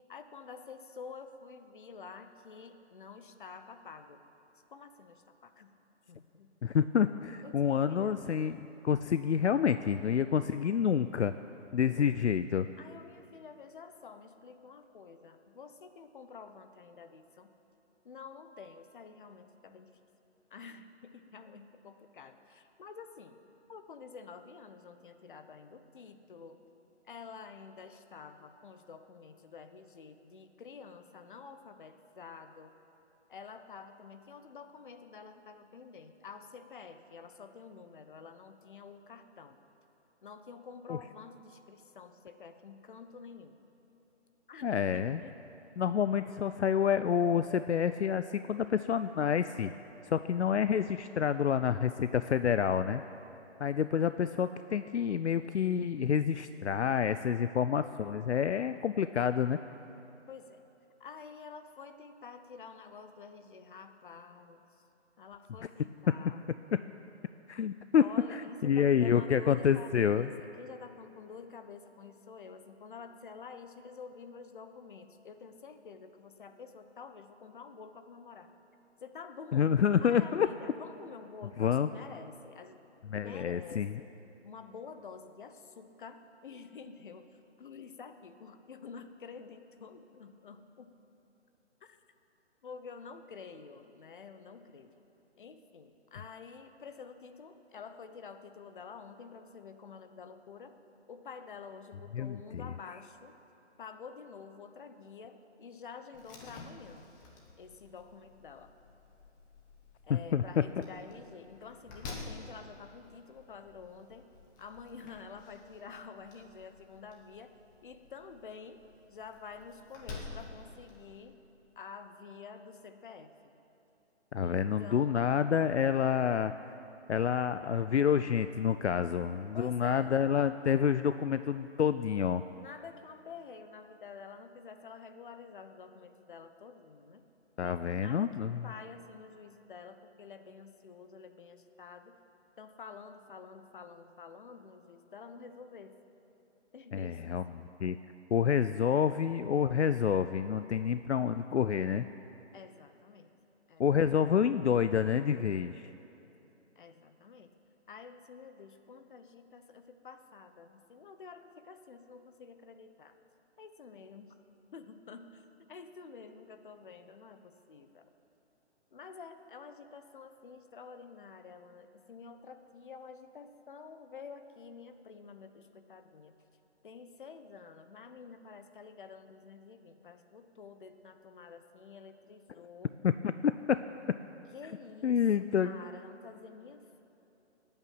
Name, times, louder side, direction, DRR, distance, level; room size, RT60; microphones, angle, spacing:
voice 1, 0.1-4.2 4.7-5.7 6.1-6.5 7.4-8.2 12.8-17.5 18.0-19.9 20.5-23.4 23.7-26.6 27.0-32.7 33.3-39.6 40.2-43.6 44.5-45.4 60.3-60.6 61.0-64.7 65.2-66.4 68.0-78.5 79.0-82.8 83.2-84.1 84.4-90.9 91.8-92.0 92.6-94.9 95.4-100.7 101.1-103.4 103.8-107.1 107.6-108.7 110.0-114.3 114.6-117.5 117.8-118.8 119.1-121.4 121.8-123.3 124.4-125.3 129.5-130.2 132.5-137.2 137.6-142.2 142.6-146.0 146.7-147.4 152.5-153.3 153.7-154.1 156.8-157.6 157.9-163.1 163.6-164.4 164.7-168.1 168.9-176.4 176.8-182.9 184.5-187.0, left 5 dB, 45° left, 9 dB, 1.0 m, -49 dB
voice 2, 6.6-11.3 11.7-12.7 40.9-41.0 44.6-45.2 45.8-49.7 50.1-53.0 53.6-59.6 67.5-68.0 68.3-70.3 79.5-80.5 81.6-81.9 83.1-83.9 102.1-102.4 110.1-110.4 124.3-126.5 127.1-132.4 137.6-138.6 146.9-147.4 147.8-148.0 148.3-152.1 153.8-155.8 183.0-183.8 185.0-185.8, left 8 dB, 75° left, 12 dB, 0.6 m, -28 dB
Slam, 106.1-121.2, left 3 dB, 15° left, 1.3 m, -50 dB
17.5 x 8.9 x 9.2 m, 3.0 s
hypercardioid pair, 155°, 35 cm